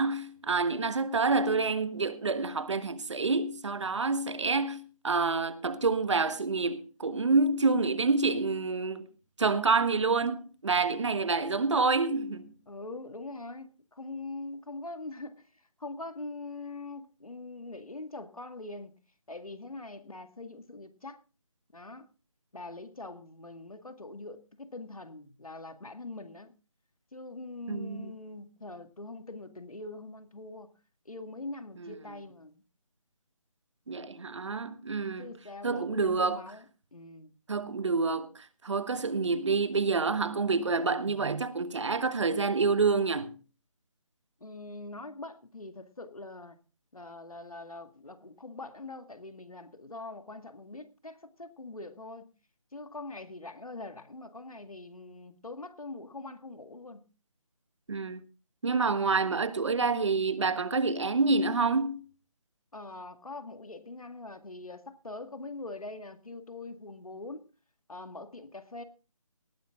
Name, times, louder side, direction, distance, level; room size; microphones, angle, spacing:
voice 1, 0.0-9.1 9.4-12.5 27.7-28.1 31.8-31.9 33.9-35.3 35.6-36.4 37.5-38.3 38.6-43.4 57.9-58.2 58.6-62.0, right 4 dB, 55° right, 1.4 m, -28 dB
voice 2, 12.7-15.5 15.8-18.9 19.3-21.2 21.7-22.1 22.5-26.5 27.1-30.7 31.1-32.6 35.2-36.7 36.9-37.3 44.4-46.6 46.9-52.3 52.7-57.0 62.7-67.4 67.9-68.8, left 2 dB, 85° left, 2.0 m, -43 dB
18.5 x 10.5 x 3.7 m
figure-of-eight pair, 155°, 18 cm